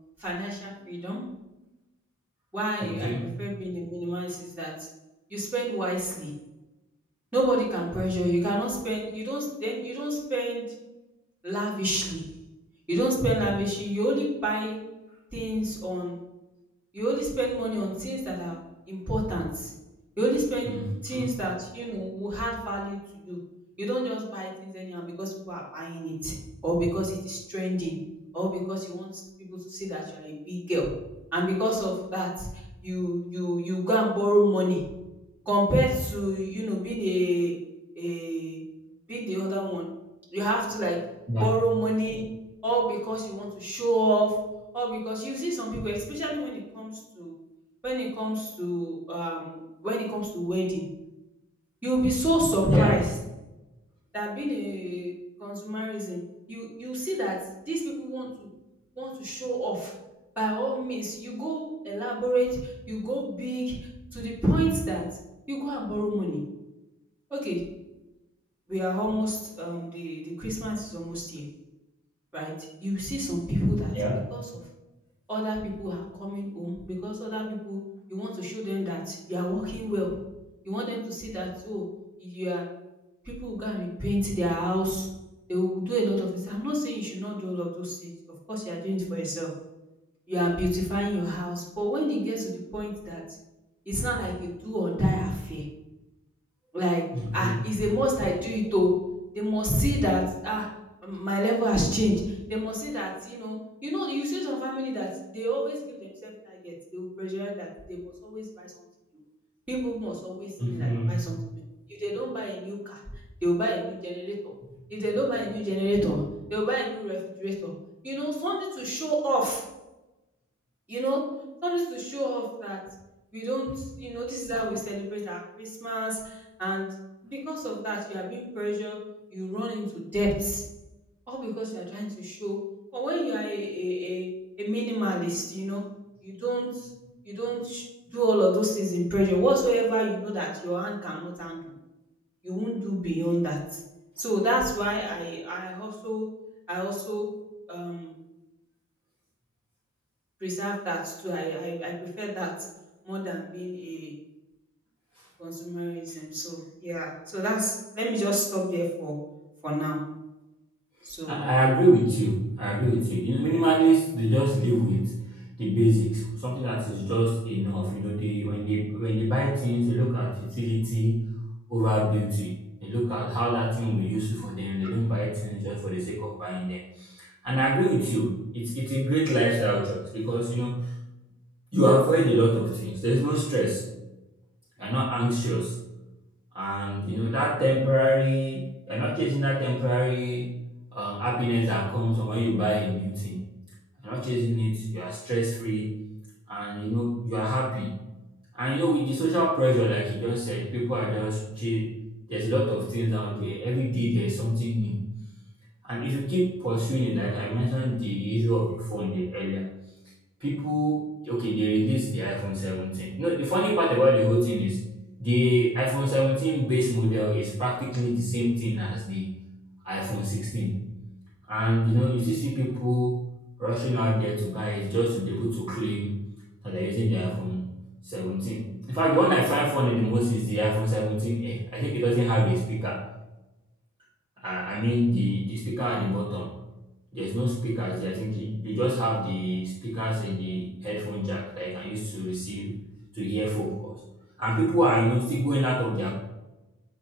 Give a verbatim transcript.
financial freedom. Why I Okay. prefer being a minimalist is that you spend wisely. Nobody can pressure you. You cannot spend. You don't. Then you don't spend lavishly. You don't spend lavishly. You only buy things on. You only spend money on things that are important. You only spend things Mm-hmm. that you know will add value to you. You don't just buy things anyhow because people are buying it, or because it is trending, or because you want people to see that you're a big girl, and because of that, you you you go and borrow money compared to you know being a a being the other one. You have to like Yeah. borrow money, all because you want to show off, or because you see some people, especially when it comes to when it comes to um when it comes to wedding, you'll be so Yeah. surprised that being a consumerism, you you see that these people want to want to show off. By all means, you go elaborate, you go big, to the point that you go and borrow money. Okay, we are almost um the the Christmas is almost here, right? You see some people that Yeah. because of other people are coming home, because other people, you want to show them that you are working well. You want them to see that, oh, you are people will go and repaint their house. They will do a lot of things. I'm not saying you should not do all of those things. Of course, you are doing it for yourself. You are beautifying your house. But when it gets to the point that it's not like a do or die affair, like ah, Okay. it's a must I do it. Oh, they must see that ah, my level has changed. They must see that you know, you know, you see some family that they always give themselves targets. They will pressure that they must always buy something new. People must always see me like buy Mm-hmm. something new. If they don't buy a new car, they will buy a new generator. If they don't buy a new generator, they will buy a new refrigerator. You know, something to show off. You know, something to show off that we don't, you know, this is how we celebrate our Christmas. And because of that, you are being pressured, you run into debts, all because you are trying to show. But when you are a, a, a, a minimalist, you know, you don't you don't sh- do all of those things in pressure. Whatsoever you know that your hand cannot handle, you won't do beyond that. So that's why I I also I also um preserve that too. I, I I prefer that more than being a consumerism. So yeah. So that's let me just stop there for for now. I, So I agree with you. I agree with you. You know, minimalists they just live with the basics, something that is just enough. You know, they when they when they buy things, they look at utility over beauty. They look at how that thing will be useful for them. They don't buy things just for the sake of buying them. And I agree with you. It's it's a great lifestyle choice because you know you avoid a lot of things. There's no stress. You're not anxious, and you know that temporary. You're not chasing that temporary um, happiness that comes from when you buy a new thing. You're not chasing it. You are stress free, and you know you are happy. And you know with the social pressure, like you just said, people are just ch- there's a lot of things out there. Every day there's something new. And if you keep pursuing it, like I mentioned the issue of the phone there earlier, people okay they released the iPhone seventeen. You know the funny part about the whole thing is the iPhone seventeen base model is practically the same thing as the iPhone sixteen. And you know you still see people rushing out there to buy it just to be able to claim that they're using the iPhone seventeen. In fact, the one I find funny the most is the iPhone seventeen Air. I think it doesn't have a speaker. Uh, I mean the the speaker at the bottom. There's no speakers there. I think you, you just have the speakers in the headphone jack that you can use to receive to hear phone calls. And people are you know still going out of their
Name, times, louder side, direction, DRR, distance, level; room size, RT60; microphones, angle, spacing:
voice 1, 0.2-1.3 2.5-4.9 5.3-6.4 7.3-10.8 11.4-12.3 12.9-14.9 15.3-16.2 16.9-19.7 20.2-23.4 23.8-28.1 28.3-31.0 31.3-34.9 35.5-37.6 38.0-38.6 39.1-39.9 40.3-41.1 41.4-42.3 42.6-47.4 47.8-50.9 51.8-53.1 54.1-56.2 56.5-58.5 59.0-59.9 60.4-65.2 65.5-66.5 67.3-67.7 68.7-71.4 72.3-74.0 74.3-74.4 75.3-80.2 80.6-81.9 82.2-82.7 83.3-85.1 85.5-88.1 88.5-89.5 90.3-93.2 93.9-95.7 96.7-99.1 99.3-108.7 109.7-111.4 111.9-113.0 113.4-114.5 114.9-117.7 118.0-119.7 120.9-122.9 123.3-127.0 127.2-129.0 129.3-130.6 131.3-134.3 134.6-135.9 136.2-136.9 137.2-141.6 142.4-143.8 144.2-146.3 146.7-147.3 147.7-148.1 150.4-152.7 153.0-154.1 155.4-159.3 159.6-160.1 161.0-161.4 211.4-211.5, equal, 10° right, -8 dB, 2.2 m, -29 dB
voice 2, 2.8-3.4 20.7-21.3 41.3-41.5 52.7-53.0 73.9-74.3 97.1-97.6 110.6-111.4 155.2-155.3 156.1-156.2 161.2-171.2 171.7-181.0 181.7-183.9 184.8-185.8 186.5-190.5 190.9-193.5 194.0-195.9 196.5-198.0 198.5-201.9 202.3-205.0 205.8-209.7 210.4-214.9 215.2-219.4 219.8-220.9 221.5-223.2 223.6-226.1 226.6-233.0 234.4-236.6 237.1-242.7 243.1-243.9 244.4-246.1, equal, 25° right, -6 dB, 1.0 m, -26 dB
7.9 x 2.7 x 5.7 m, 0.96 s
head